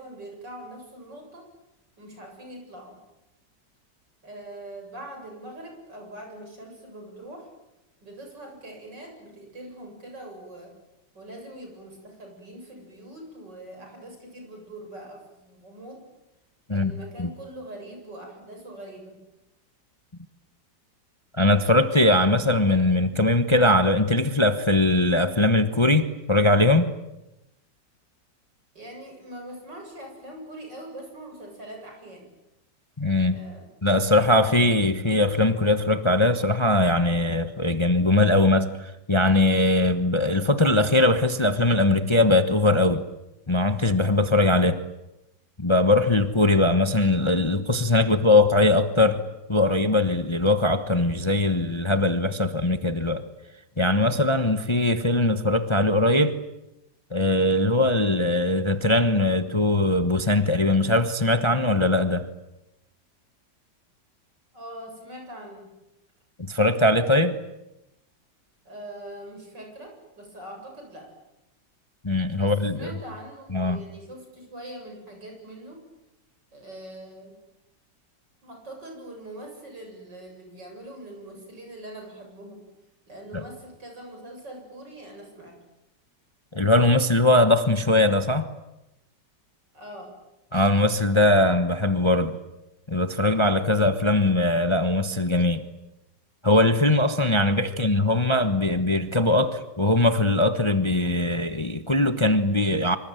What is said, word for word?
بيرجعوا لنفس النقطة ومش عارفين يطلعوا. آه بعد المغرب او بعد ما الشمس بتروح بتظهر كائنات بتقتلهم كده و... ولازم يبقوا مستخبيين في البيوت، واحداث كتير بتدور بقى في غموض. المكان كله غريب واحداثه غريبة. انا اتفرجت على مثلا من من كام يوم كده على، انت ليكي في الأف- في الافلام الكوري اتفرج عليهم؟ يعني ما بسمعش افلام كوري قوي، بسمع مسلسلات احيانا. مم. آه لا الصراحة في في أفلام كورية اتفرجت عليها صراحة يعني جم- جمال أوي مثلا يعني. ب- الفترة الأخيرة بحس الأفلام الأمريكية بقت أوفر أوي، ما عدتش بحب أتفرج عليها. ب- بروح للكوري بقى مثلا، ال- القصص هناك بتبقى واقعية أكتر، بتبقى قريبة لل- للواقع أكتر، مش زي الهبل اللي بيحصل في أمريكا دلوقتي. يعني مثلا في فيلم اتفرجت عليه قريب، آه، اللي هو ذا تران تو بوسان تقريبا، مش عارف سمعت عنه ولا لأ ده؟ اه سمعت عنه. اتفرجت عليه طيب؟ آه مش فاكرة بس اعتقد لا. مم، هو بس سمعت ال... عنه اه ويعني شفت شوية من حاجات منه. آه اعتقد، والممثل ال- اللي بيعمله من الممثلين اللي انا بحبهم، لانه مثل كذا مسلسل كوري انا سمعته. اللي هو الممثل اللي هو ضخم شوية ده صح؟ اه اه الممثل ده بحبه برضه، بتفرج له على كذا أفلام، آه، لا ممثل جميل. هو الفيلم اصلا يعني بيحكي ان هما بي- بيركبوا قطر، وهما في القطر بي... كله كان بي...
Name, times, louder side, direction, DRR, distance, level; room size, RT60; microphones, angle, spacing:
voice 1, 0.0-1.5 2.0-3.0 4.2-7.5 8.0-10.7 11.1-16.0 16.7-19.2 28.7-32.3 33.3-33.7 64.5-65.7 68.6-71.1 72.4-75.9 76.5-77.4 78.4-82.6 83.1-85.6 89.7-90.1 97.7-98.0, right 1 dB, 75° right, 2 dB, 8.4 m, -42 dB
voice 2, 21.3-26.9 33.0-33.3 33.8-43.0 43.5-44.8 45.6-49.2 49.5-53.2 53.8-56.4 57.1-62.2 66.4-67.4 72.0-72.9 73.5-73.8 86.5-88.5 90.5-92.4 92.9-95.6 96.4-103.0, left 2 dB, 20° left, 9 dB, 1.2 m, -21 dB
26.0 x 25.0 x 9.2 m, 0.92 s
omnidirectional pair, 1.9 m